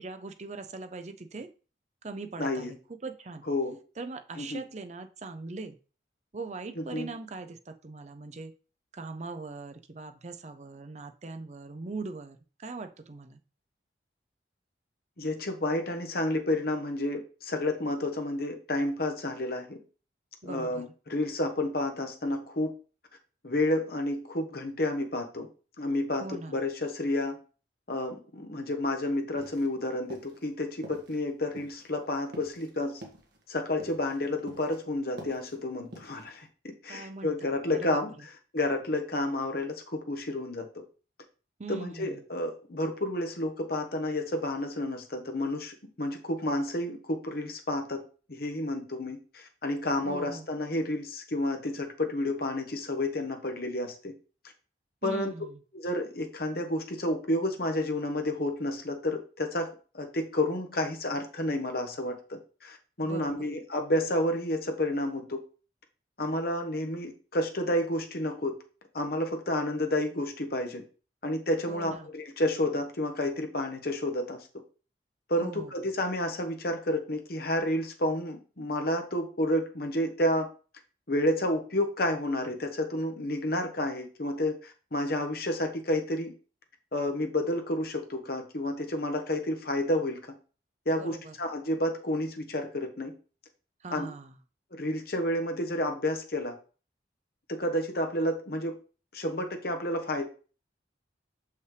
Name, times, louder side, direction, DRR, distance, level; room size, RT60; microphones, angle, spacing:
voice 1, 0.0-1.5 2.0-3.4 4.0-5.8 6.3-8.5 8.9-13.4 20.4-20.9 26.2-26.6 36.9-38.3 41.6-42.2 50.0-50.5 55.0-55.6 63.0-63.6 71.7-72.1 75.4-75.7 91.0-91.3 93.8-94.4, right 3 dB, 35° right, 8 dB, 0.5 m, -41 dB
voice 2, 2.4-2.7 3.5-3.8 4.4-4.6 6.8-7.1 15.2-19.8 20.4-22.7 23.4-25.5 25.8-27.4 27.9-33.0 33.5-36.5 36.8-40.8 41.7-48.0 48.3-54.1 55.0-55.3 55.7-65.4 66.2-68.6 68.9-70.8 71.2-74.5 75.3-80.5 81.1-86.3 86.9-90.3 90.8-93.1 93.9-94.1 94.7-96.6 97.5-98.8 99.1-100.2, left 1 dB, 50° left, 4 dB, 1.1 m, -30 dB
sound 1, 29.3-29.8 30.1-30.4 30.8-31.3 31.6-34.8 35.1-36.4, equal, 60° right, 1.6 m, -48 dB
6.2 x 5.6 x 3.3 m, 0.36 s
head